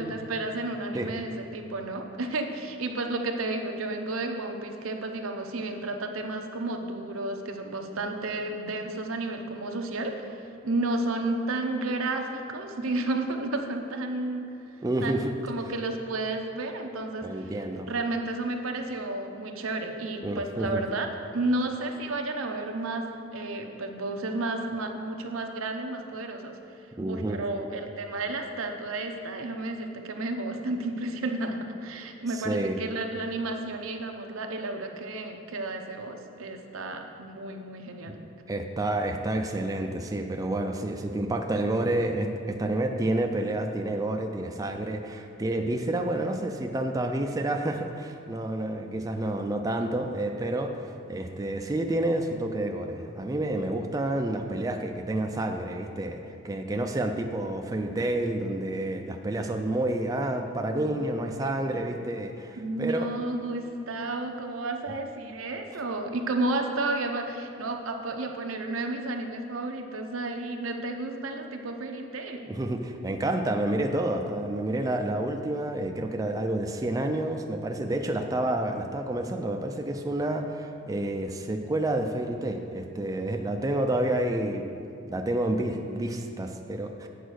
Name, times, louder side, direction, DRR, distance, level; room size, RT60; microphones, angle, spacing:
voice 1, 0.1-14.5 15.0-15.2 15.5-17.5 17.8-21.1 21.3-26.5 27.1-38.2 60.7-60.9 61.4-61.9 62.6-72.5, right 2 dB, 90° right, 4 dB, 0.8 m, -32 dB
voice 2, 14.8-15.3 17.2-17.9 20.2-20.8 27.0-27.4 32.3-32.8 38.1-38.2 38.5-63.1 72.5-84.8 85.1-87.1, right 1 dB, 15° right, 4 dB, 0.4 m, -29 dB
8.2 x 5.0 x 6.3 m, 2.6 s
head